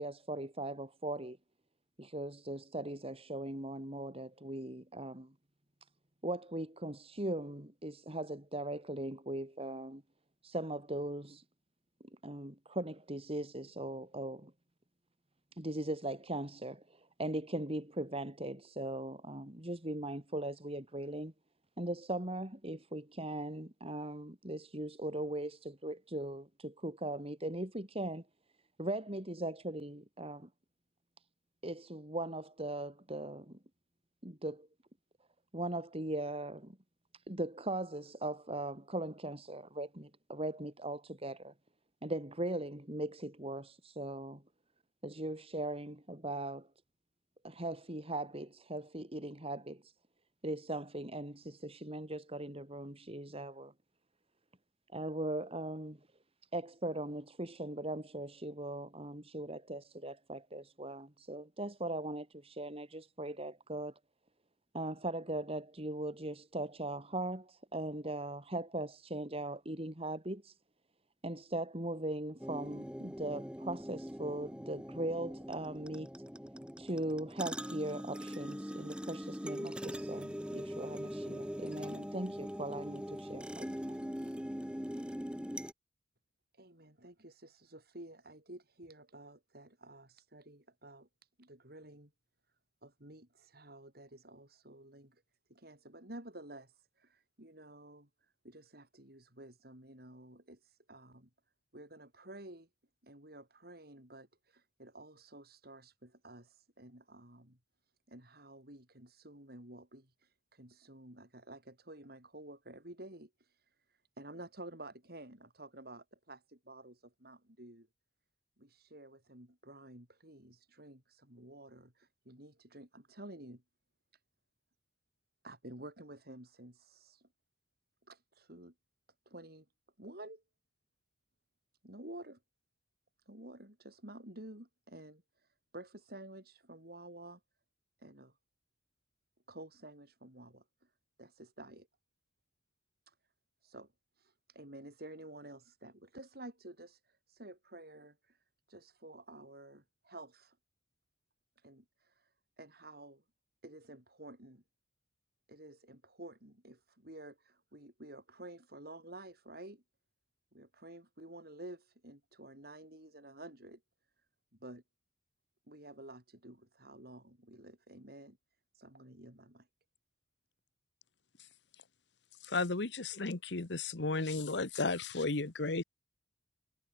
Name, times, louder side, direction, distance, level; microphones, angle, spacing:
voice 1, 0.0-1.4 2.0-5.3 6.2-10.0 10.4-11.4 12.2-14.5 15.6-21.3 21.8-28.2 28.8-30.5 31.6-33.6 34.2-34.7 35.5-36.8 37.3-41.5 42.0-44.4 45.0-46.7 47.4-49.8 50.4-53.7 54.9-56.0 56.5-63.9 64.7-70.5 71.2-76.1 76.8-84.1, right 1 dB, 35° right, 3.9 m, -39 dB
sound 1, 72.4-85.7, equal, 5° right, 3.7 m, -42 dB
voice 2, 86.5-91.1 91.4-92.1 92.8-95.2 95.5-101.3 101.7-102.7 103.0-107.6 108.1-117.9 118.6-123.6 125.4-127.3 128.1-128.7 129.3-129.7 130.0-130.4 131.8-132.4 133.3-135.5 135.7-137.4 138.0-138.3 139.5-140.9 141.2-141.9 143.1-143.2 143.6-143.9 144.2-148.4 148.7-150.6 151.6-152.3 152.6-153.2 153.6-154.6 155.5-159.8 160.5-163.8 164.6-164.8 165.7-168.4 168.7-169.7, right 1 dB, 60° right, 7.6 m, -52 dB
voice 3, 172.4-175.8, left 3 dB, 90° left, 1.3 m, -34 dB
head